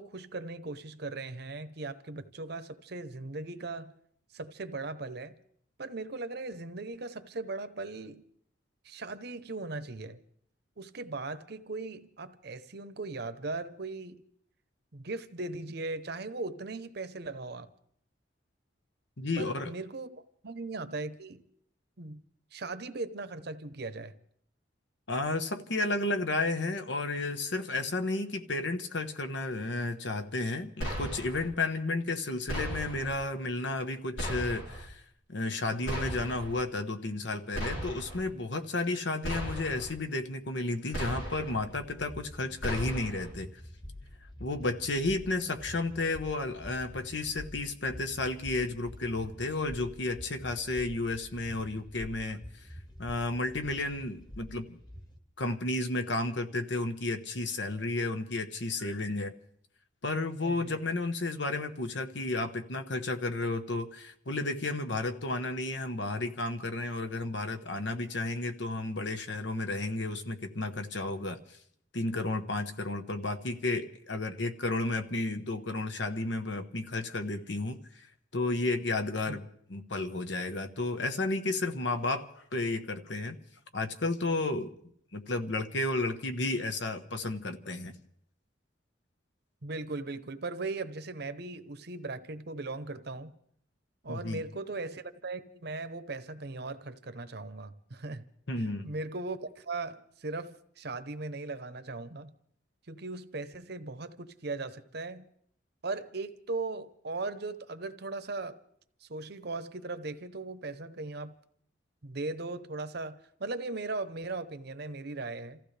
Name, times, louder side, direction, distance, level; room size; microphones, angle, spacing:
voice 1, 0.0-3.9 4.3-5.4 5.8-8.2 8.8-10.2 10.8-14.2 14.9-17.7 19.4-21.4 22.0-22.2 22.5-24.1 60.4-60.8 79.3-79.4 89.6-93.3 94.0-98.3 98.8-102.3 102.9-105.2 105.8-108.6 109.0-111.3 112.0-115.6, right 3 dB, 55° right, 0.9 m, -38 dB
voice 2, 19.2-19.7 25.1-35.0 35.3-43.5 44.4-52.4 53.0-54.8 55.4-59.3 60.0-71.4 71.9-78.1 78.3-82.3 82.5-83.4 83.7-84.7 85.1-87.9 94.1-94.4 98.5-98.9, left 2 dB, 65° left, 1.2 m, -32 dB
sound 1, 30.8-31.5 32.5-33.2 34.2-34.9 35.9-36.6 37.5-38.2 39.2-39.9 40.9-41.6 42.6-43.3, equal, 85° left, 4.5 m, -36 dB
sound 2, 41.6-55.2, left 1 dB, 20° left, 1.6 m, -47 dB
28.0 x 15.0 x 3.4 m
head